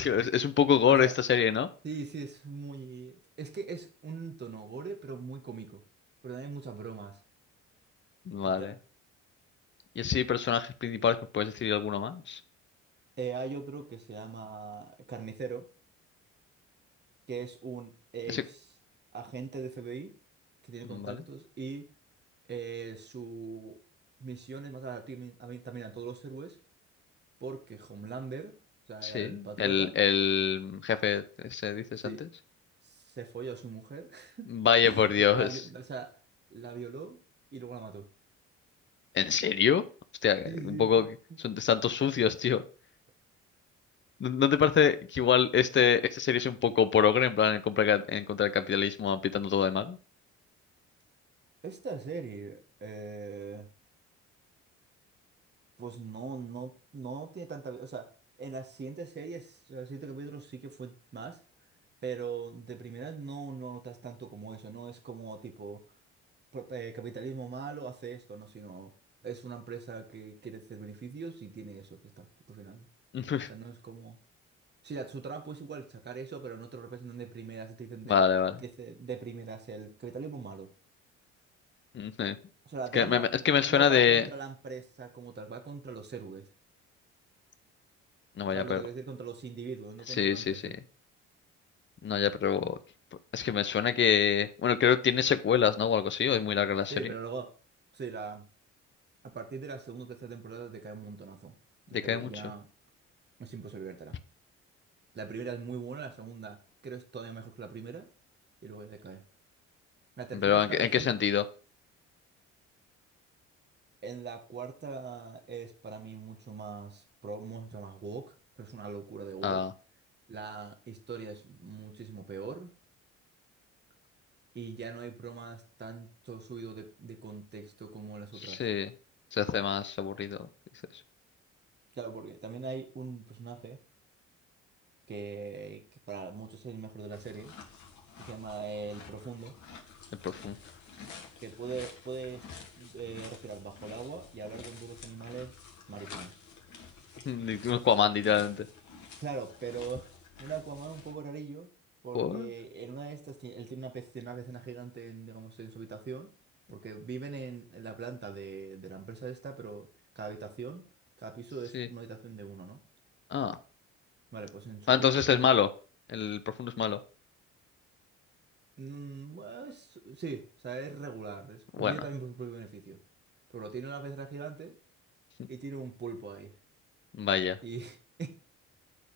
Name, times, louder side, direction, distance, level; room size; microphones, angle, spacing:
voice 1, 0.0-1.7 8.3-8.7 10.0-12.4 18.3-18.4 20.9-21.2 29.0-32.2 34.5-35.6 39.1-39.8 40.2-41.1 41.4-42.6 44.2-50.0 73.1-73.5 78.1-78.6 81.9-82.4 82.9-84.2 88.4-88.8 90.1-90.7 92.0-92.8 93.3-96.9 101.9-102.4 110.4-111.4 119.4-119.7 128.4-128.9 129.3-130.4 140.2-140.5 147.3-148.7 152.1-152.5 161.7-161.9 163.3-163.6 164.9-165.7 166.1-167.0 171.8-171.9 177.2-177.6, left 8 dB, 35° left, 0.7 m, -26 dB
voice 2, 1.8-5.8 6.2-7.2 8.5-8.8 13.2-15.7 17.3-18.7 19.1-20.1 20.6-21.9 22.5-23.8 24.2-26.6 27.4-28.6 28.9-29.9 32.0-32.2 32.8-34.5 34.8-36.1 36.5-37.2 37.5-38.1 40.5-41.1 51.6-53.7 55.8-58.1 58.4-61.4 62.0-65.8 66.5-68.9 69.2-72.9 73.5-74.2 74.8-78.2 78.6-80.7 82.7-83.3 83.6-86.5 88.5-90.7 96.9-97.5 97.9-98.5 99.2-101.6 101.9-102.7 103.4-104.2 105.1-106.6 106.8-108.1 108.6-109.2 110.2-111.1 114.0-119.7 120.3-122.7 124.5-128.7 131.9-133.8 135.1-137.6 138.2-139.5 141.4-142.4 142.8-145.5 145.9-146.4 149.2-150.1 150.4-151.7 152.0-156.3 156.7-159.9 160.1-160.9 161.2-162.8 164.3-165.5 168.8-173.0 173.5-174.8 175.5-176.5 177.6-178.3, right 5 dB, 30° right, 1.2 m, -41 dB
sound 1, 137.1-151.1, left 5 dB, 55° left, 1.5 m, -50 dB
9.3 x 4.0 x 3.4 m
hypercardioid pair, 50°, 34 cm